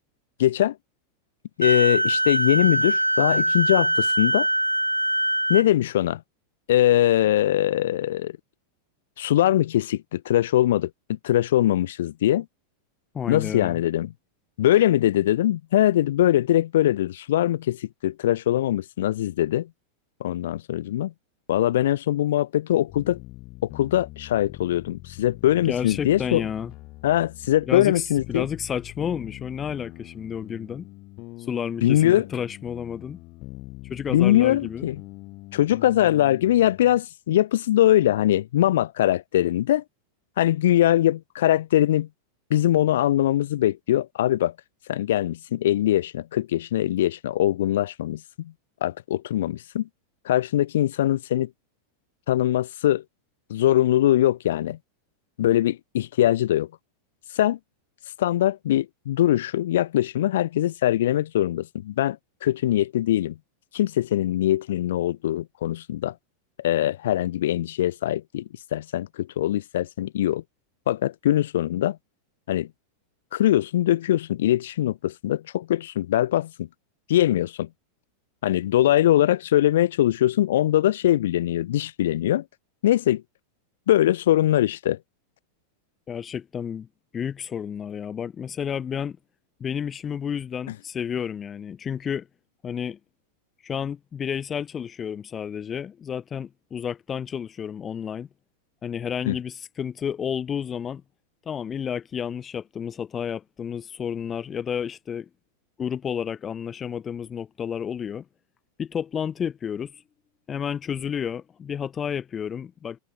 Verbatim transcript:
Geçen e, işte yeni müdür daha ikinci haftasında ne demiş ona? E, Sular mı kesikti? Tıraş olmadık, tıraş olmamışız diye. Nasıl Hayda. yani dedim. Böyle mi dedi dedim. He dedi, böyle direkt böyle dedi. Sular mı kesikti? Tıraş olamamışsın Aziz dedi. Ondan sonracığıma. Valla ben en son bu muhabbete okulda okulda şahit oluyordum. Siz hep böyle misiniz diye Gerçekten sor. ya. Ha, siz hep böyle Birazcık misiniz diye. birazcık saçma olmuş. O ne alaka şimdi o birden? Sular mı kesildi, Bilmiyorum ki. tıraş mı olamadın? Çocuk azarlar Bilmiyorum gibi. ki. Çocuk azarlar gibi, ya biraz yapısı da öyle, hani Mama karakterinde. Hani güya yap- karakterini bizim onu anlamamızı bekliyor. Abi bak, sen gelmişsin elli yaşına, kırk yaşına, elli yaşına, olgunlaşmamışsın. Artık oturmamışsın. Karşındaki insanın seni tanınması zorunluluğu yok yani. Böyle bir ihtiyacı da yok. Sen standart bir duruşu, yaklaşımı herkese sergilemek zorundasın. Ben kötü niyetli değilim. Kimse senin niyetinin ne olduğu konusunda e, herhangi bir endişeye sahip değil. İstersen kötü ol, istersen iyi ol. Fakat günün sonunda hani kırıyorsun, döküyorsun. İletişim noktasında çok kötüsün, berbatsın diyemiyorsun. Hani dolaylı olarak söylemeye çalışıyorsun. Onda da şey bileniyor, diş bileniyor. Neyse, böyle sorunlar işte. Gerçekten büyük sorunlar ya. Bak mesela ben benim işimi bu yüzden seviyorum yani. Çünkü hani şu an bireysel çalışıyorum sadece. Zaten uzaktan çalışıyorum online. Hani Hı, herhangi bir sıkıntı olduğu zaman tamam illaki yanlış yaptığımız, hata yaptığımız sorunlar ya da işte grup olarak anlaşamadığımız noktalar oluyor. Bir toplantı yapıyoruz. Hemen çözülüyor. Bir hata yapıyorum. Bak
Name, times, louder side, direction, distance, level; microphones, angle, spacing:
voice 1, 0.4-0.8 1.6-4.5 5.5-6.2 6.7-8.3 9.2-12.5 13.3-14.1 14.6-19.7 20.2-21.1 21.5-23.2 23.6-26.5 27.0-28.5 31.8-32.2 34.1-35.0 35.5-39.8 40.4-42.1 42.5-44.5 44.9-48.5 48.8-49.9 50.2-51.5 52.3-53.0 53.5-54.8 55.4-56.7 57.3-57.6 58.2-63.4 63.7-66.1 66.6-68.4 68.7-70.4 70.9-72.0 72.5-72.7 73.3-76.7 77.1-77.7 78.4-82.4 82.8-83.2 83.9-85.0 99.3-99.4, left 13 dB, 60° left, 0.7 m, -22 dB
Wind instrument woodwind instrument, 1.6-5.7, equal, 90° right, 0.7 m, -23 dB
voice 2, 13.1-13.8 25.7-26.7 27.7-30.9 31.5-33.2 33.8-34.9 86.1-86.9 87.1-89.2 89.6-92.3 92.6-93.0 93.6-98.3 98.8-101.0 101.5-105.3 105.8-108.3 108.8-110.0 110.5-113.0, left 8 dB, 20° left, 7.2 m, -31 dB
sound 1, 22.9-37.0, left 21 dB, 40° left, 3.7 m, -43 dB
figure-of-eight pair, 90°, 0 cm